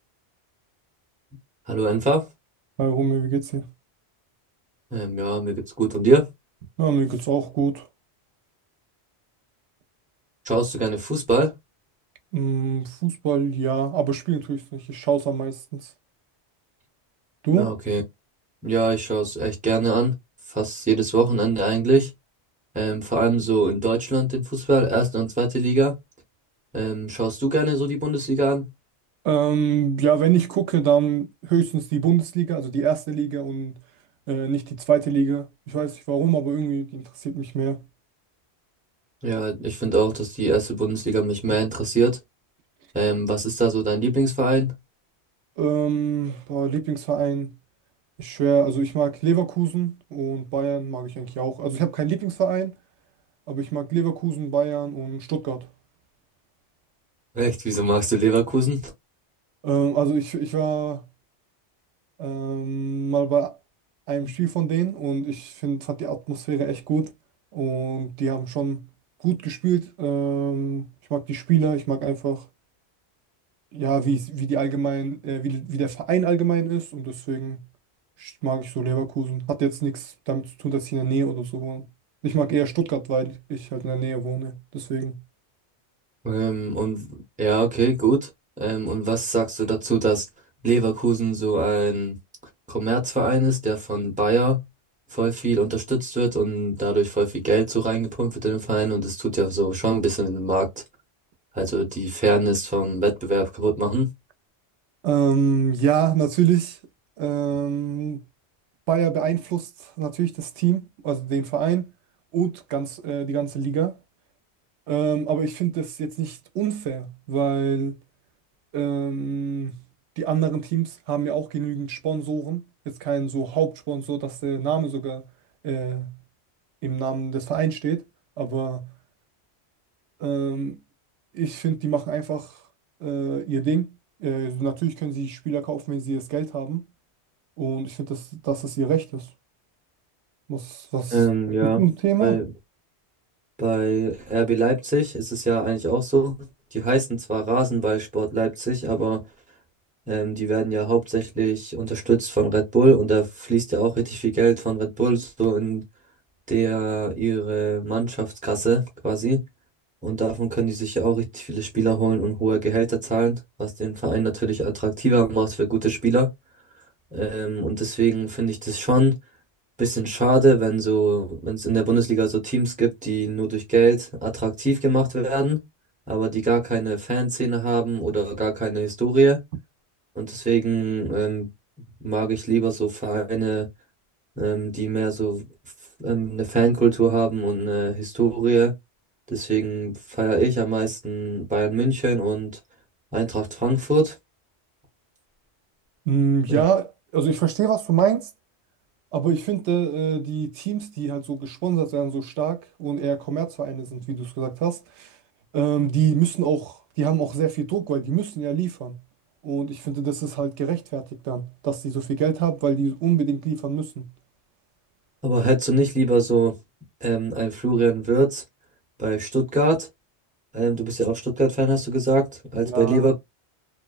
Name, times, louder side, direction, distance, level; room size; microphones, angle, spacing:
voice 1, 1.7-2.3 4.9-6.3 10.4-11.5 17.5-18.0 18.6-20.1 20.5-22.1 22.7-26.0 26.7-28.7 39.2-42.2 42.9-44.7 57.3-58.9 86.2-88.3 88.6-90.2 90.6-92.2 92.7-94.6 95.1-100.7 101.5-104.1 141.1-141.8 142.2-142.4 143.6-146.3 146.7-149.2 150.1-155.8 156.5-159.4 160.0-166.3 167.1-169.1 169.8-175.6 176.1-179.4 180.1-181.5 182.0-183.7 184.4-185.5 186.0-188.7 189.3-192.5 193.1-194.1 196.5-196.6 215.2-216.5 217.0-218.4 219.0-219.9 220.5-223.2, right 3 dB, 10° right, 0.8 m, -22 dB
voice 2, 2.8-3.7 6.8-7.9 12.3-15.9 17.4-17.7 29.2-33.8 34.3-37.8 45.6-47.5 48.2-52.8 53.5-55.7 59.6-61.0 62.2-63.5 64.1-67.1 67.5-68.9 69.2-70.8 71.1-72.5 73.7-77.6 78.2-81.8 82.2-85.2 105.0-106.8 107.2-108.2 108.9-111.9 112.3-114.0 114.9-117.9 118.7-119.8 120.2-125.2 125.6-126.2 126.8-128.0 128.4-128.9 130.2-130.8 131.3-132.5 133.0-133.9 134.2-136.8 137.6-139.3 140.5-141.2 141.6-142.4 196.1-198.3 199.1-205.1 205.5-209.0 209.4-214.1 222.6-223.1, right 8 dB, 85° right, 0.9 m, -25 dB
2.6 x 2.1 x 2.3 m
omnidirectional pair, 1.1 m